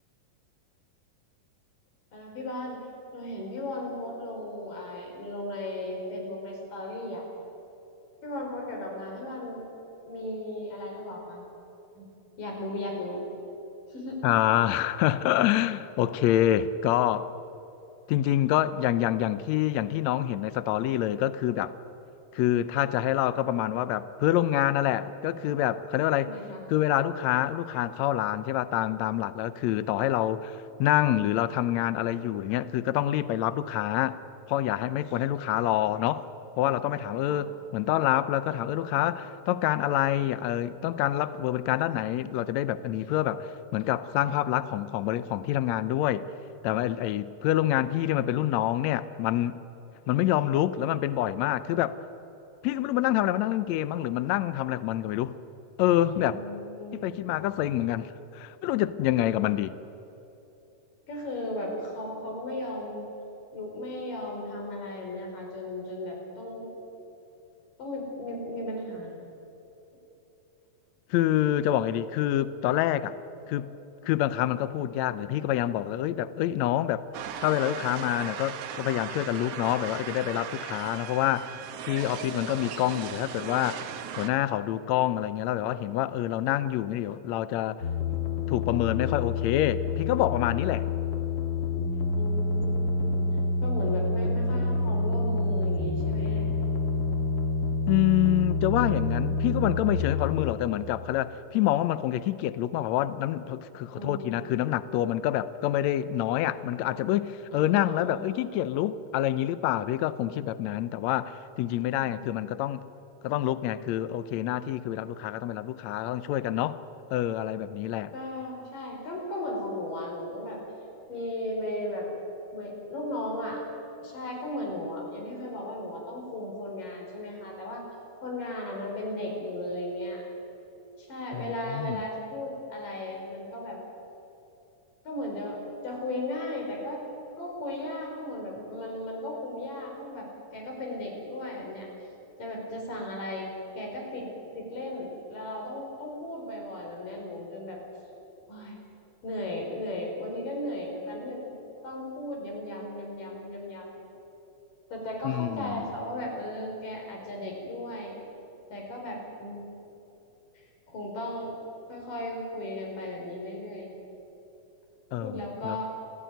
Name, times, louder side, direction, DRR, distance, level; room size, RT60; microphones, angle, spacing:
voice 1, 2.1-2.8 3.1-7.3 8.2-9.6 10.1-11.4 12.0-12.1 12.4-13.2 13.9-14.2 26.2-26.6 37.3-37.4 56.2-57.0 61.1-63.1 63.5-66.7 67.8-69.3 92.1-93.3 93.6-96.5 103.9-104.4 107.5-108.4 111.9-112.2 118.1-120.6 121.1-122.1 122.5-123.7 124.0-127.8 128.2-130.2 131.0-133.8 135.0-137.0 137.4-141.9 142.4-144.3 144.5-147.8 148.5-148.8 149.2-151.5 151.8-154.0 154.9-158.2 158.7-159.7 160.9-161.6 161.9-163.9 165.2-165.9, left 1 dB, 65° left, 0 dB, 6.3 m, -36 dB
voice 2, 14.2-17.3 18.1-21.7 22.3-26.3 26.7-34.2 34.5-36.2 36.6-46.3 46.6-49.6 50.1-52.0 52.6-55.3 55.8-56.4 56.9-59.7 71.1-73.2 73.5-73.8 74.0-77.0 77.4-81.5 81.9-83.9 84.2-87.8 88.5-90.9 97.9-112.8 113.2-116.8 117.1-118.1 131.3-132.0 155.2-155.8 165.1-165.8, left 13 dB, 85° left, 14 dB, 1.5 m, -27 dB
sound 1, 77.1-84.3, right 9 dB, 75° right, 1.4 m, -38 dB
sound 2, 87.8-100.5, left 3 dB, 45° left, 2.0 m, -28 dB
27.5 x 16.5 x 9.3 m, 2.9 s
omnidirectional pair, 4.1 m